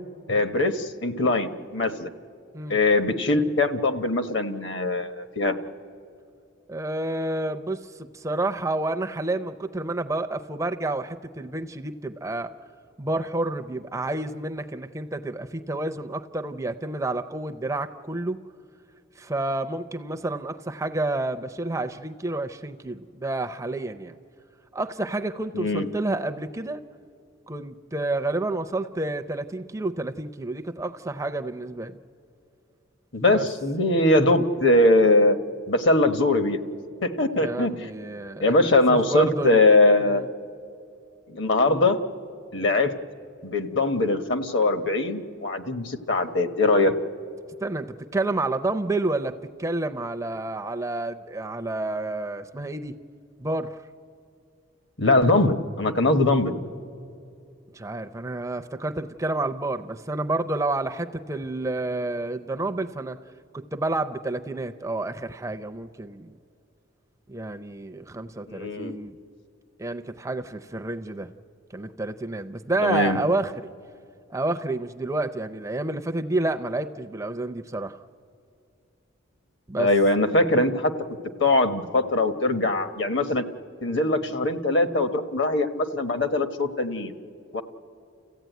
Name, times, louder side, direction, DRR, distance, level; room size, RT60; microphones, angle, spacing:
voice 1, 0.3-2.1 2.7-5.5 25.5-25.9 33.1-35.4 35.7-36.6 37.0-37.9 38.4-40.2 41.3-42.0 42.5-42.9 43.4-46.9 55.0-56.5 68.5-68.9 72.8-73.2 79.8-80.9 81.4-83.4 83.8-87.1 87.5-87.6, left 2 dB, 55° left, 9 dB, 1.1 m, -21 dB
voice 2, 6.7-12.5 13.0-18.4 19.2-24.1 24.7-26.8 27.5-32.0 33.3-33.5 37.4-39.6 40.1-40.3 47.6-53.0 53.4-53.7 57.7-63.2 63.5-66.3 67.3-69.2 69.8-71.3 71.7-73.7 74.3-78.0 79.7-79.9, right 2 dB, 15° right, 7 dB, 0.5 m, -29 dB
30.0 x 15.0 x 9.2 m, 2.6 s
head